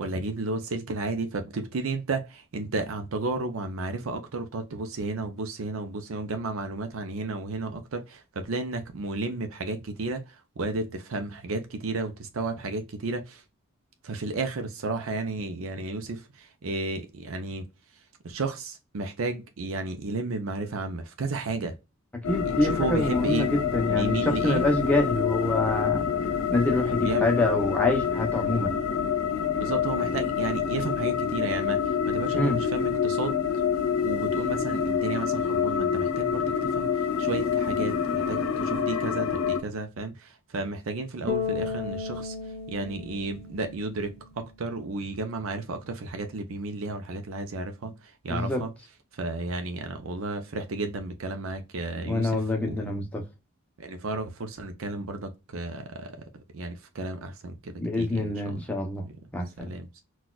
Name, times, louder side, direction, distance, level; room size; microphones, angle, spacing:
voice 1, 0.0-13.4 14.0-17.7 18.2-21.8 22.4-23.5 23.9-24.7 27.0-27.3 29.6-33.4 34.0-42.3 42.7-48.7 49.1-52.9 53.8-56.1 56.5-58.6 59.6-60.0, right 3 dB, 75° right, 0.5 m, -33 dB
eerie sound, 22.2-39.6, left 7 dB, 80° left, 0.6 m, -27 dB
voice 2, 22.3-26.1 26.5-28.7 32.3-32.6 48.3-48.6 52.0-53.2 57.8-59.1 59.3-59.7, left 2 dB, 5° left, 0.7 m, -26 dB
Bass guitar, 41.3-44.4, left 5 dB, 45° right, 0.9 m, -34 dB
4.1 x 2.3 x 2.3 m
head